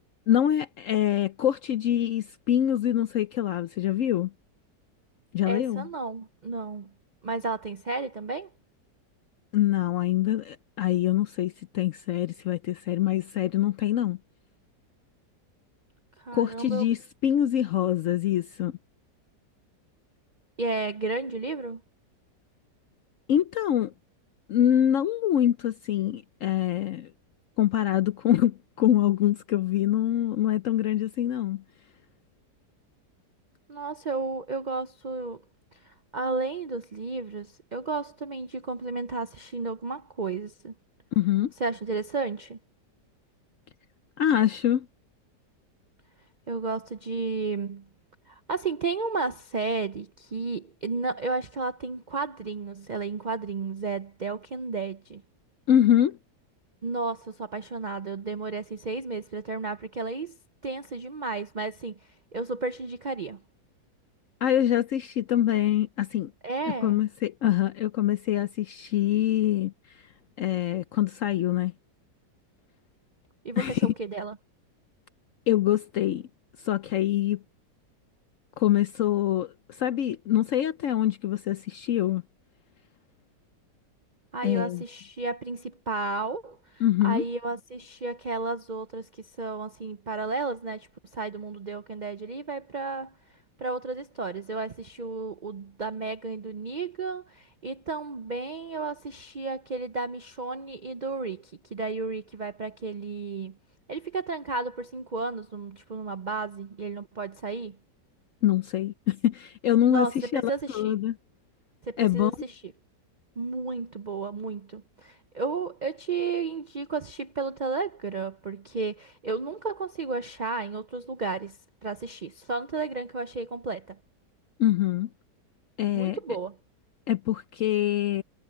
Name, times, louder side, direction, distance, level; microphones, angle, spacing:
voice 1, 0.3-4.3 5.3-5.9 9.5-14.2 16.3-18.7 23.3-23.9 24.5-27.1 27.6-31.6 41.2-41.5 44.2-44.9 55.7-56.2 64.4-66.3 66.7-69.7 70.4-71.7 73.6-73.9 75.5-76.2 76.6-77.4 78.6-82.2 84.4-84.8 86.8-87.2 108.4-111.1 112.0-112.3 124.6-125.1 125.8-126.2 127.1-128.2, left 11 dB, 70° left, 0.7 m, -25 dB
voice 2, 5.5-6.9 7.2-8.5 16.2-16.8 20.6-21.8 33.7-35.4 35.8-40.7 41.6-42.6 46.5-47.8 48.3-55.2 56.8-60.4 60.6-62.0 62.3-63.4 66.4-67.0 73.4-74.4 84.3-90.9 91.1-93.1 93.6-103.6 103.9-107.8 109.9-111.0 111.8-112.6 113.4-124.0 125.9-126.6, right 3 dB, 65° right, 0.4 m, -33 dB
omnidirectional pair, 1.8 m